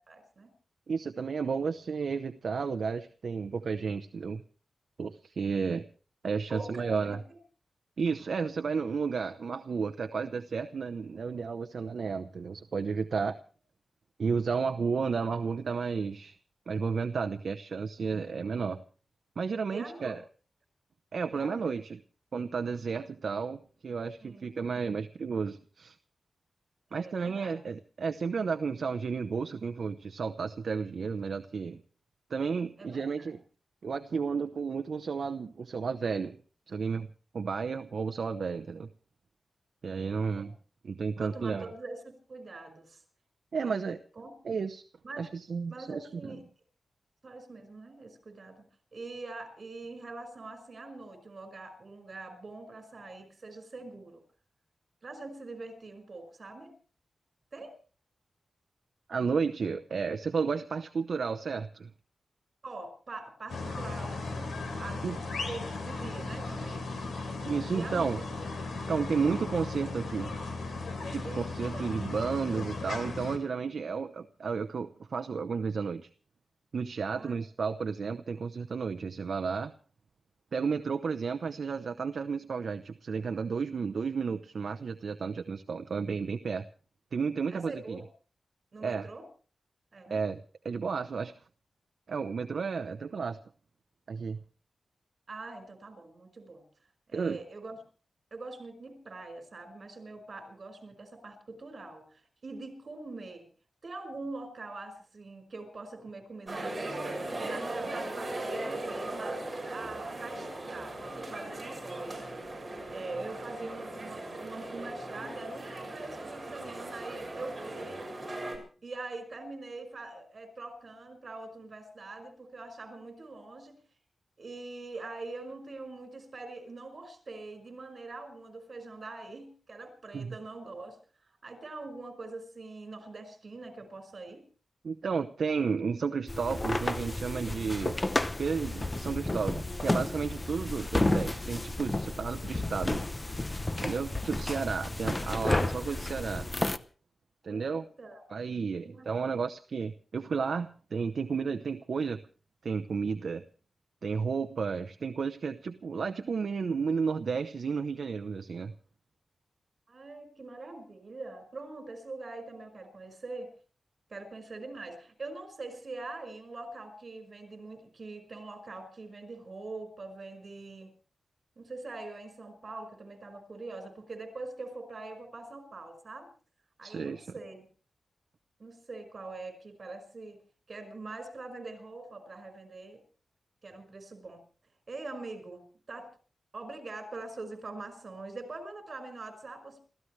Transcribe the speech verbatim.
Isso também é bom você evitar lugares que tem pouca gente, entendeu? Porque aí a chance é maior, né? Isso, é, você vai num num lugar, numa rua que tá quase deserto, não é não é o ideal você andar nela, entendeu? Você pode evitar e usar uma rua, andar numa rua que tá mais, mais movimentada, que a chance é, é menor. Mas E à geralmente, noite? cara, é, o problema é a noite, quando tá deserto e tal, que eu acho que Hum. fica mais, mais perigoso. Mas também é, é, é sempre andar com, sei lá, um dinheirinho no bolso, quem for te saltar, se entrega o dinheiro, melhor do que. Também, É geralmente, verdade. eu aqui eu ando com, muito com o celular, o celular velho. Se alguém me roubar, eu roubo o celular velho, entendeu? E aí não, não tem Vou tanto tomar problema. todos esses cuidados. É, mas é, Com- é isso. Mas, Acho que sim, mas só isso cuidado. assim, só isso mesmo, né? Esse cuidado. E, a- e em relação assim à noite, um lugar, um lugar bom para sair, que seja seguro, para a gente se divertir um pouco, sabe? Tem? À noite, é, você falou que gosta de parte cultural, certo? Ó, pa- parte cultural, I- assim, tipo de dia, né? Isso, E à então. noite. Então, tem muito concerto aqui. Tipo, concerto de bandas e tal. Então, geralmente, é o, é o que eu faço algumas vezes à noite. No Teatro Ah, Municipal, por exemplo, tem concerto à noite. Aí você vai lá, pega o metrô, por exemplo, aí você já, já tá no Teatro Municipal já. Tipo, você tem que andar dois, dois minutos no máximo, já, já tá no Teatro Municipal. Então é bem, bem perto. Tem, mu- tem é muita coisa aqui. seguro no É, metrô? É, né? é, é de boaço. Eu acho que é, o metrô é, é tranquilaço aqui. Ah, então tá bom, muito bom. Eu, É, eu gosto, eu gosto muito de praia, sabe? Mas também eu pa- gosto muito dessa parte cultural. E de comer. Tem algum local assim que eu possa comer comida típica? Que na realidade passa a ser a, a, a estudar, para eu fazer uma coisa. É, eu fazia um, um, um um mestrado, era uma vez por semana, aí eu fui. E aí terminei fa- é, trocando para outra universidade, porque eu achava muito longe. E aí eu não tenho muita experiência, não gostei de maneira alguma do feijão daí, que era preto, eu não gosto. Aí tem alguma coisa assim nordestina que eu possa ir? então, tem em São Cristóvão, tem o que a gente chama de Feira de São Cristóvão, que é basicamente tudo do, do Nordeste. Tem tipo, separado por estado, entendeu? Tipo Ceará, tem a, a lá, só coisa do Ceará. Entendeu? Eita, Bahia. Então é um negócio que eu fui lá, tem, tem comida, tem coisa, tem comida, tem roupas, tem coisas que é tipo, lá é tipo um mini, um mini Nordestezinho no Rio de Janeiro, vamos dizer assim, né? ai, que maravilha! Pronto, esse lugar aí também eu quero conhecer. Quero conhecer demais. Eu não sei se é aí um local que vende muito, que tem um local que vende roupa, vende. Não sei se é aí ou é em São Paulo, que eu também estava curiosa, porque depois que eu for para aí, eu vou para São Paulo, sabe? Aí eu não Sei, sei. sei. Não sei qual é aqui, parece que é mais para vender roupa, para revender, que era um preço bom. Ei, amigo, tá... obrigado pelas suas informações. Depois manda para mim no WhatsApp os,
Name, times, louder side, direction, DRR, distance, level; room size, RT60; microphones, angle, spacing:
voice 1, 0.1-0.5 6.5-7.4 13.1-13.3 19.7-20.2 21.3-21.7 24.2-24.5 26.9-27.5 32.8-33.3 40.2-40.5 41.2-43.0 43.6-43.7 44.2-44.3 45.0-45.3 45.7-46.4 47.2-48.6 48.9-54.2 55.0-56.7 57.5-57.7 62.6-65.1 65.5-66.9 67.7-68.1 71.2-72.1 77.1-77.4 87.5-88.1 88.7-89.2 89.9-90.2 95.3-96.7 97.1-97.8 98.3-103.5 103.8-109.4 109.7-112.2 112.9-118.1 118.8-123.8 124.4-131.0 131.4-134.5 147.5-148.3 148.8-149.3 159.9-163.5 164.1-170.9 171.6-176.3 176.8-177.7 178.6-180.4 180.7-183.0 183.6-184.4 184.9-185.6 185.9-186.1 186.5-189.8, right 3 dB, 45° right, 8 dB, 5.3 m, -43 dB
voice 2, 0.9-4.4 5.0-5.8 6.2-7.2 8.0-13.4 14.2-16.4 16.7-18.8 19.4-20.2 21.1-22.0 22.3-25.9 26.9-31.8 32.3-33.4 33.8-36.4 36.7-37.1 37.3-38.9 39.8-40.5 40.8-41.7 43.5-44.0 44.4-44.8 45.2-46.4 59.1-61.9 65.0-65.2 67.4-68.2 68.9-70.3 71.1-76.1 76.7-79.7 80.5-86.6 87.1-88.0 88.8-89.1 90.1-90.4 90.6-91.3 92.1-93.4 94.1-94.4 97.1-97.4 130.1-130.3 134.8-138.0 138.4-143.0 143.8-146.5 147.4-147.9 148.3-152.2 152.6-153.4 154.0-158.7 176.8-177.3, right 5 dB, 60° right, 8 dB, 0.8 m, -32 dB
sound 1, 63.5-73.4, left 3 dB, 85° left, 3.6 m, -36 dB
sound 2, 106.5-118.6, right 2 dB, 15° right, 6.7 m, -38 dB
sound 3, 136.3-146.8, left 2 dB, 20° left, 0.8 m, -31 dB
29.5 x 14.5 x 3.3 m, 0.38 s
wide cardioid pair, 145°, 0 cm